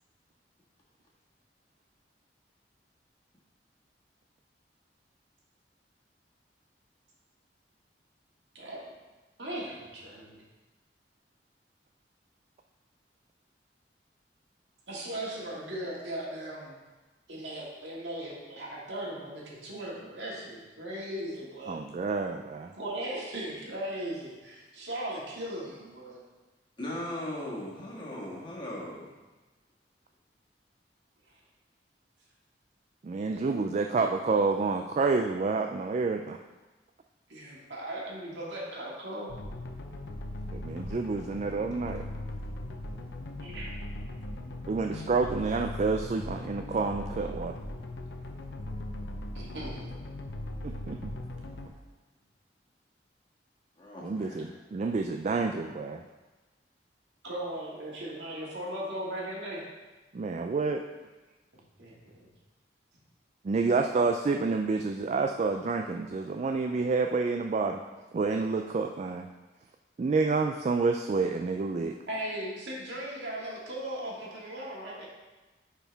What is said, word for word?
I swear this is a good goddamn in that they know it high thirty but make it twenty. That shit crazy, Oh boy. God. Boy, that shit crazy. Charlotte killing me, boy. No, hold on, hold on. Me and Drew was at Copper Cove going crazy, what happened on everything. Yeah, I, I need to go back to Copper Cove. Me and Drew was in there the other night. We went to stroke and then I fell asleep in the car on the cut water. Them bitches, them bitches dangerous, boy. Come on, that shit. Now your phone up go back in there. Man, what? Nigga, I started sipping them bitches. I started drinking. Just I won't even be halfway in the bottle or in the little cup thing. Nigga, I'm somewhere sweating, nigga lit. Hey, sit drink.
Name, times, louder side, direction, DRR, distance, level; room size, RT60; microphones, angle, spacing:
voice 1, 8.5-8.9 9.4-10.4 14.9-16.7 17.3-21.8 22.8-26.2 33.3-34.1 37.3-39.3 43.4-43.7 49.3-49.9 57.2-59.6 61.8-61.9 72.1-75.1, right 1 dB, 85° right, -5 dB, 2.0 m, -38 dB
voice 2, 21.7-22.7 33.0-36.4 40.5-42.0 44.7-47.6 50.6-51.1 54.0-56.0 60.1-60.8 63.4-67.8 68.1-69.3 70.0-72.0, right 4 dB, 40° right, 4 dB, 0.3 m, -29 dB
voice 3, 26.8-29.1 53.8-54.5, left 1 dB, 30° left, -5 dB, 1.7 m, -38 dB
sound 1, 39.3-51.7, left 1 dB, 90° left, 0.8 m, -39 dB
9.9 x 4.5 x 3.4 m, 1.2 s
head